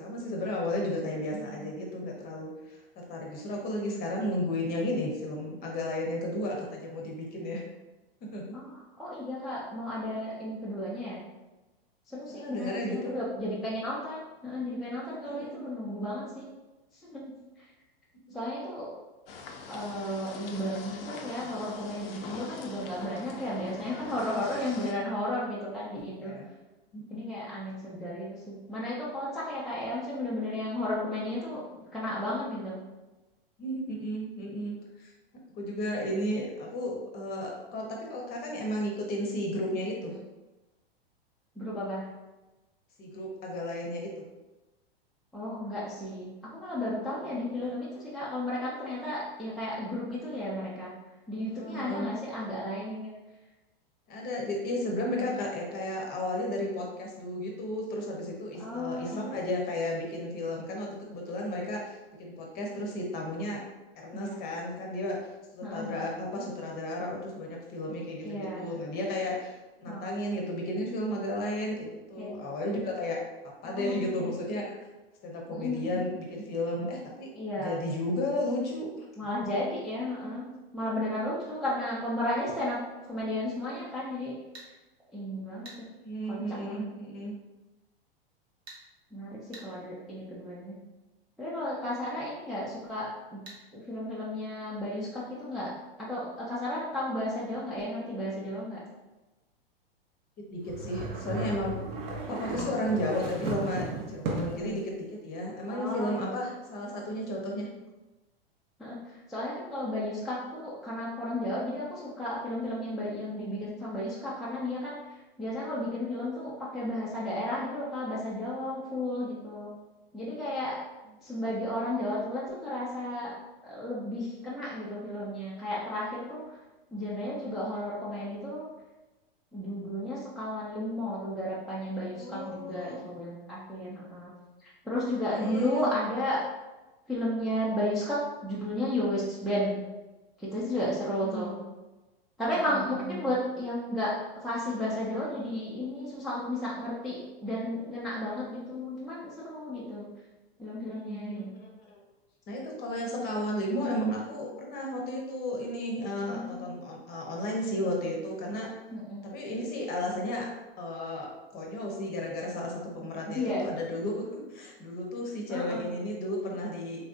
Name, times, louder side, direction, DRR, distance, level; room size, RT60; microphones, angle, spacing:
voice 1, 0.0-7.6 8.3-8.5 12.3-13.1 15.2-15.6 15.9-16.1 26.2-26.5 26.9-27.3 33.6-35.1 35.6-40.1 43.0-44.1 51.6-52.1 54.1-63.6 63.9-65.3 65.5-73.3 73.6-74.8 75.2-77.3 77.6-79.1 85.9-87.3 100.4-101.8 102.3-107.7 132.1-133.0 135.1-135.9 140.9-141.6 142.5-143.4 150.8-152.0 152.5-158.7 159.2-160.5 160.8-167.1, left 1 dB, 30° left, 0 dB, 0.7 m, -33 dB
voice 2, 1.3-1.7 8.5-11.2 12.1-16.5 17.1-17.2 18.3-18.9 19.7-26.3 27.1-32.8 40.1-40.2 41.6-42.1 45.3-50.9 51.3-53.1 55.1-55.3 58.6-59.4 64.1-64.3 65.6-66.0 68.2-68.6 69.9-70.0 72.2-72.3 73.6-74.3 75.5-76.0 77.4-77.8 79.2-80.5 80.7-84.3 85.1-85.8 86.3-86.4 86.6-86.9 89.1-90.8 91.4-93.4 93.7-95.7 96.0-98.8 104.5-104.8 105.7-106.3 108.8-109.0 109.3-115.0 115.4-119.7 120.1-120.8 121.2-123.3 123.6-126.6 126.9-128.7 129.5-134.3 134.6-136.4 137.1-139.8 140.4-141.5 142.4-150.0 150.6-151.5 156.3-156.6 158.9-159.2 163.3-163.6 165.5-165.9, left 1 dB, ahead, -8 dB, 0.4 m, -33 dB
sound 1, 19.3-24.9, left 5 dB, 70° left, 0.5 m, -43 dB
sound 2, 84.5-84.7 85.7-85.8 88.7-88.8 89.5-89.7 93.5-93.6, right 2 dB, 90° right, 1.0 m, -46 dB
sound 3, 100.6-104.7, right 2 dB, 50° right, 0.7 m, -35 dB
3.2 x 2.6 x 2.4 m, 1.1 s
hypercardioid pair, 115°, 31 cm